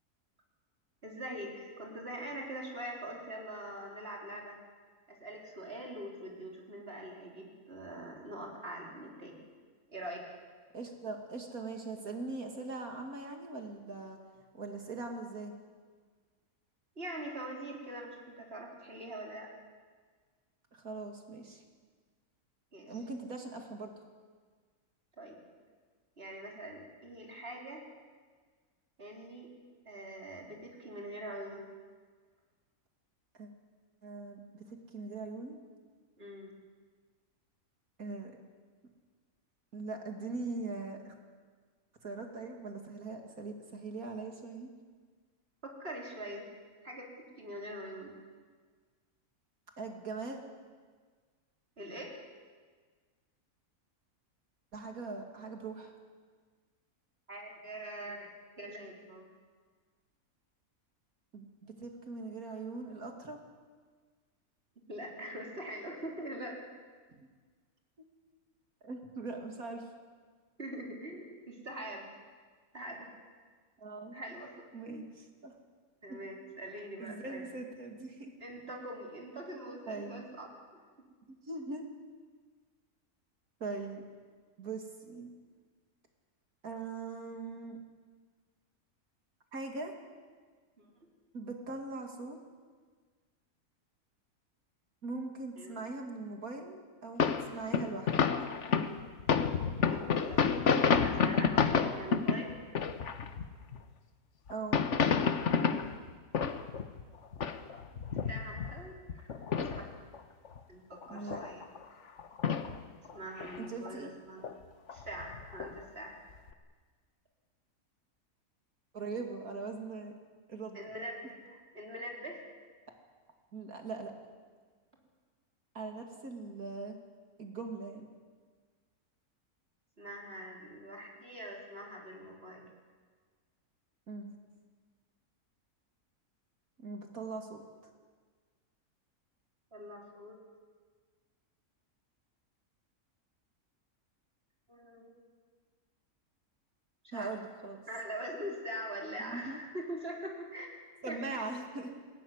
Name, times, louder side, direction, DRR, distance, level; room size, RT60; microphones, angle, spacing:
voice 1, 1.0-4.6 5.1-9.4 9.9-10.3 17.0-19.5 22.7-23.0 25.2-25.4 26.2-27.8 29.0-29.5 29.9-31.6 36.2-36.5 45.6-46.5 46.8-47.1 47.4-48.1 51.8-52.2 57.3-59.3 64.9-66.6 70.6-72.1 72.7-73.1 74.1-75.0 76.0-77.5 78.4-80.5 90.8-90.9 95.6-95.7 99.8-102.5 108.3-109.4 109.7-109.9 110.7-111.6 113.1-114.4 114.9-116.2 120.7-122.4 130.0-132.6 139.7-140.4 144.7-145.2 147.0-147.3 147.9-150.7 151.1-151.4, right 1 dB, 40° right, -1 dB, 4.4 m, -43 dB
voice 2, 10.7-14.2 14.5-15.5 20.7-21.6 22.9-24.0 33.3-33.5 34.0-35.6 38.0-38.3 39.7-41.1 42.0-44.7 49.8-50.4 54.7-55.9 61.3-63.4 67.1-67.3 68.8-69.9 73.8-74.2 74.7-75.5 76.1-76.2 76.7-78.3 79.9-80.2 81.3-81.8 83.6-84.0 84.6-85.3 86.6-87.8 89.5-89.9 91.3-92.4 95.0-98.2 104.5-104.9 111.1-111.4 113.6-114.1 118.9-120.1 120.5-120.8 123.5-124.1 125.7-127.0 127.4-128.1 134.1-134.4 136.8-137.6 147.1-147.8 149.2-149.6 151.0-152.0, right 3 dB, 75° right, 3 dB, 2.9 m, -41 dB
sound 1, 97.2-103.8 104.5-107.0 107.3-110.2 110.4-110.6 110.9-111.8 112.2-112.8 113.1-113.9 114.4-114.6 114.9-115.8 116.4-116.5, left 6 dB, 55° left, 1.4 m, -30 dB
20.0 x 17.5 x 9.8 m, 1.5 s
omnidirectional pair, 1.5 m